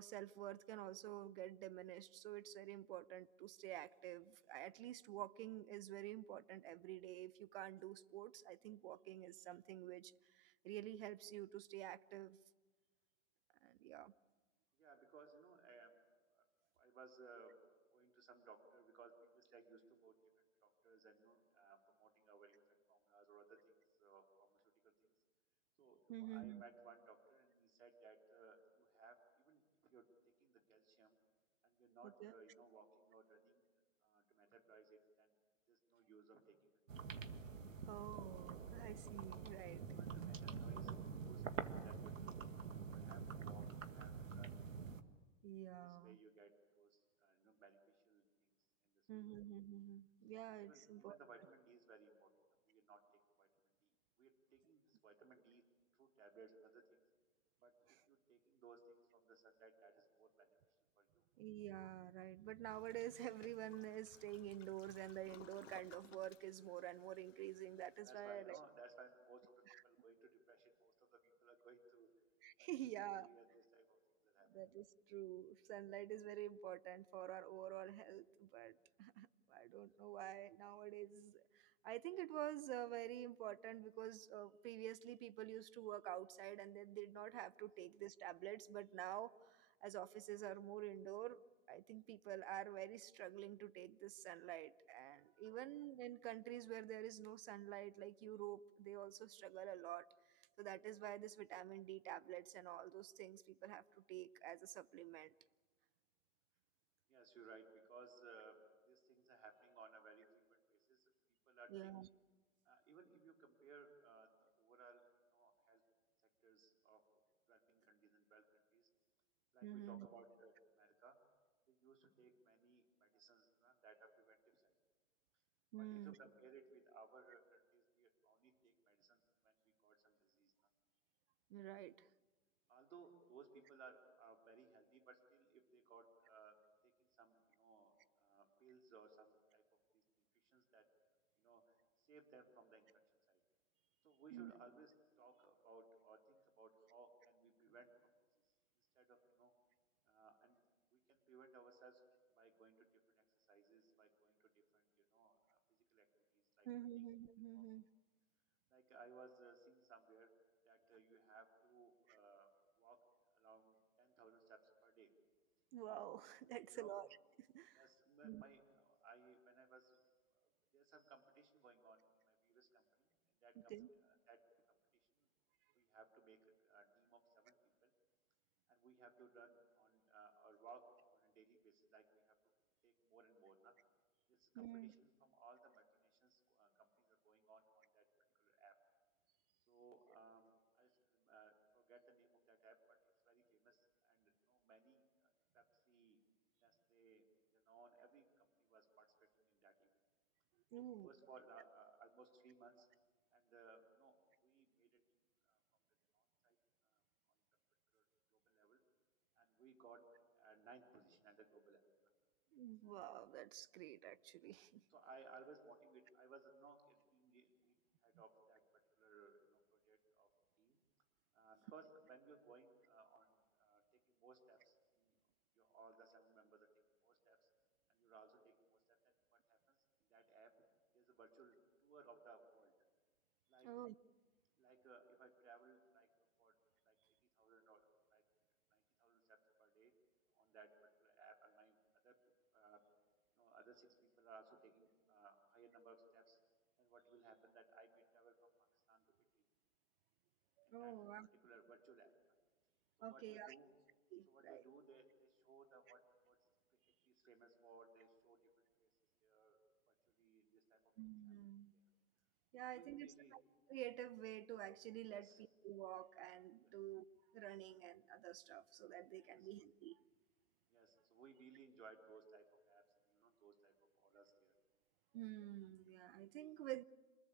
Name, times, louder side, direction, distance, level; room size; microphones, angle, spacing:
voice 1, 0.0-12.4 13.6-14.1 26.1-26.6 32.0-32.3 37.9-39.9 45.4-46.2 49.1-51.2 61.4-68.6 72.4-73.3 74.5-91.4 91.7-100.1 100.3-105.3 111.7-112.1 119.6-120.1 125.7-126.2 131.5-132.1 144.3-144.5 156.6-157.9 165.7-167.1 167.4-167.8 168.2-168.4 173.6-173.9 184.5-184.9 200.7-201.1 212.5-214.8 233.6-233.9 250.6-251.3 253.0-253.5 254.1-254.6 261.0-261.7 262.5-263.4 263.7-267.0 267.3-270.0 275.1-276.8, right 14 dB, 50° right, 0.8 m, -50 dB
voice 2, 14.8-16.0 16.3-16.5 16.7-17.6 17.9-25.1 25.8-30.0 30.4-31.2 31.6-33.6 34.0-35.3 35.7-37.0 39.9-44.6 45.8-48.5 48.8-49.0 50.6-52.3 52.7-53.0 53.4-53.5 54.2-55.6 55.9-57.0 57.6-60.6 61.0-61.2 68.0-69.5 69.8-72.1 72.6-72.7 73.2-74.5 95.2-95.6 107.1-110.2 110.5-111.1 111.5-111.9 112.6-115.0 115.3-115.8 116.4-117.0 117.5-118.9 119.5-121.2 121.7-124.7 125.8-130.5 132.7-136.6 137.0-137.9 138.2-139.6 139.9-140.0 140.4-140.9 141.4-141.6 142.0-142.9 143.3-143.4 144.0-144.9 145.2-147.9 148.9-149.5 150.0-150.6 150.9-152.0 152.4-155.6 155.9-156.1 156.3-156.7 156.9-157.0 157.5-157.6 158.7-160.3 160.6-162.5 162.8-163.0 163.3-165.1 166.5-166.9 167.7-173.2 173.4-173.7 174.0-174.4 175.2-175.3 175.8-176.4 176.6-177.6 177.8-177.9 178.7-180.8 181.1-182.3 182.8-183.7 184.3-188.0 188.4-188.7 189.7-193.0 193.3-195.0 195.5-196.2 196.6-197.2 197.5-199.1 199.4-199.9 201.0-202.9 203.3-204.2 204.4-205.0 205.5-205.6 206.1-206.6 206.9-207.0 207.9-208.0 208.5-208.8 209.4-210.1 210.3-211.8 214.9-217.7 218.0-218.6 219.0-220.3 220.6-220.8 221.3-225.1 225.6-226.7 227.0-227.5 227.9-229.8 230.1-230.5 230.9-232.7 233.5-233.8 234.6-236.1 236.4-236.5 236.9-237.0 237.4-237.8 238.1-238.2 238.7-239.9 240.4-241.8 242.0-242.2 242.5-242.8 243.4-246.4 246.8-248.3 248.7-249.2 250.7-252.1 253.0-253.7 254.3-256.4 256.7-256.8 257.1-258.4 258.8-258.9 259.2-259.6 259.9-260.8 261.7-261.8 262.6-263.3 265.1-265.4 269.2-269.5 270.7-274.5, right 5 dB, 70° right, 4.5 m, -64 dB
sound 1, 36.9-45.0, right 6 dB, 90° right, 1.9 m, -47 dB
Toilet flush, 62.7-68.0, left 10 dB, 75° left, 1.7 m, -64 dB
27.0 x 20.5 x 8.8 m
hypercardioid pair, 135°, 38 cm